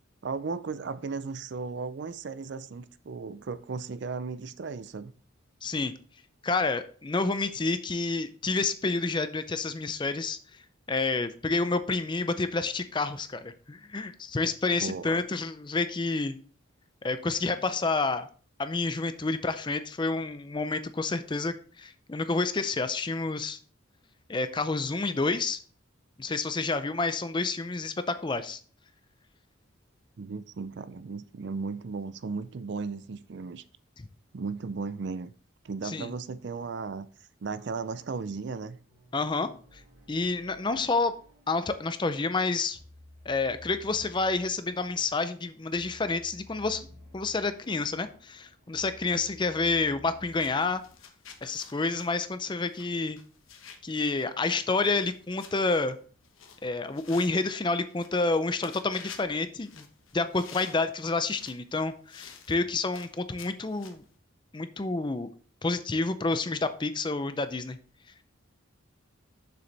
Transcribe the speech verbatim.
Alguma coisa, apenas um show, algumas séries assim que, tipo, que eu consiga me distrair, sabe? Sim. Cara, não vou mentir que tive esse período já durante essas minhas férias. É, peguei o meu priminho e botei pra assistir carros, cara. Foi uma experiência e Pô, tanto ver que é, consegui repassar a minha juventude pra frente. Foi um momento com certeza que eu nunca vou esquecer. Assistimos é, Carros um e dois. Não sei se você já viu, mas são dois filmes espetaculares. vi sim, cara. Vi sim, é muito bom. São muito bons esses filmes. Muito bons mesmo. Que dá pra Sim. você ter uma. Dar aquela nostalgia, né? Aham. E n- não só a nota- nostalgia, mas é, creio que você vai recebendo a mensagem de maneiras diferentes de quando você, quando você era criança, né? Quando você é criança, você quer ver o McQueen ganhar, essas coisas, mas quando você vê que, que a história ele conta. é, o, o enredo final ele conta uma história totalmente diferente de acordo com a idade que você vai assistindo. Então, creio que isso é um ponto muito, muito positivo para os filmes da Pixar ou da Disney.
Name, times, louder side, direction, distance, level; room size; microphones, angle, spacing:
voice 1, 0.2-5.1 14.8-15.2 30.2-33.6 34.3-35.3 35.6-37.1 37.4-38.8, right 4 dB, 55° right, 0.4 m, -35 dB
voice 2, 5.6-5.9 6.4-10.4 10.9-16.4 17.0-18.3 18.6-23.6 24.3-25.6 26.2-28.6 34.0-34.1 35.8-36.1 39.1-39.5 40.1-41.2 41.5-42.8 43.3-46.9 47.1-50.8 51.4-53.2 53.8-56.0 56.6-59.9 60.1-64.0 64.5-65.3 65.6-67.8, left 3 dB, 20° left, 0.5 m, -29 dB
sound 1, 38.9-51.0, left 1 dB, 35° right, 2.7 m, -54 dB
sound 2, 50.2-64.2, left 7 dB, 75° left, 1.2 m, -51 dB
6.9 x 6.7 x 3.3 m
head